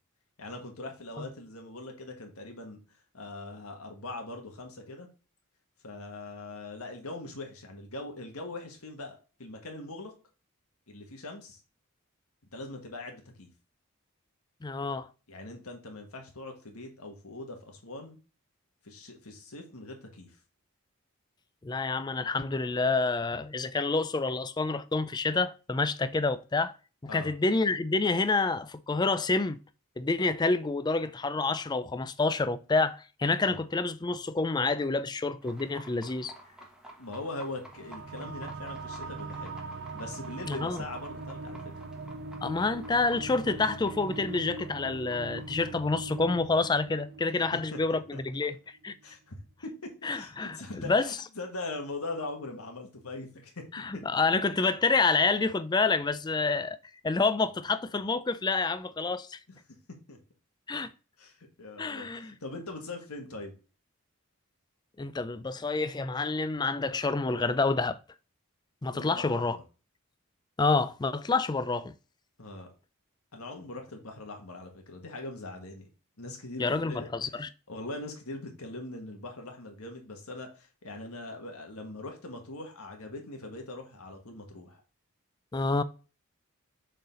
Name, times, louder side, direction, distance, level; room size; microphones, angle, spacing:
voice 1, 0.4-2.8 3.1-5.1 5.8-10.1 10.9-11.6 12.5-13.5 15.3-18.2 18.8-20.4 27.1-27.3 33.4-33.6 37.0-39.5 39.9-41.6 47.7-48.2 49.0-49.4 49.6-49.7 50.1-53.6 53.9-54.0 59.5-59.6 60.1-60.2 61.2-63.5 68.9-69.6 72.4-72.7 73.3-75.9 76.2-77.1 77.7-84.8, left 2 dB, 90° left, 1.8 m, -41 dB
voice 2, 14.6-15.1 21.6-26.7 27.1-29.6 30.0-36.3 40.5-40.9 42.4-48.9 50.0-51.2 53.7-56.8 57.0-59.4 60.7-60.9 61.8-62.3 65.0-68.0 68.8-69.6 70.6-71.9 76.6-77.5 85.5-85.8, left 3 dB, 20° left, 0.3 m, -28 dB
sound 1, 35.4-46.9, right 1 dB, 5° right, 1.0 m, -52 dB
sound 2, 37.7-48.6, right 3 dB, 50° right, 0.5 m, -42 dB
6.6 x 4.0 x 3.9 m
head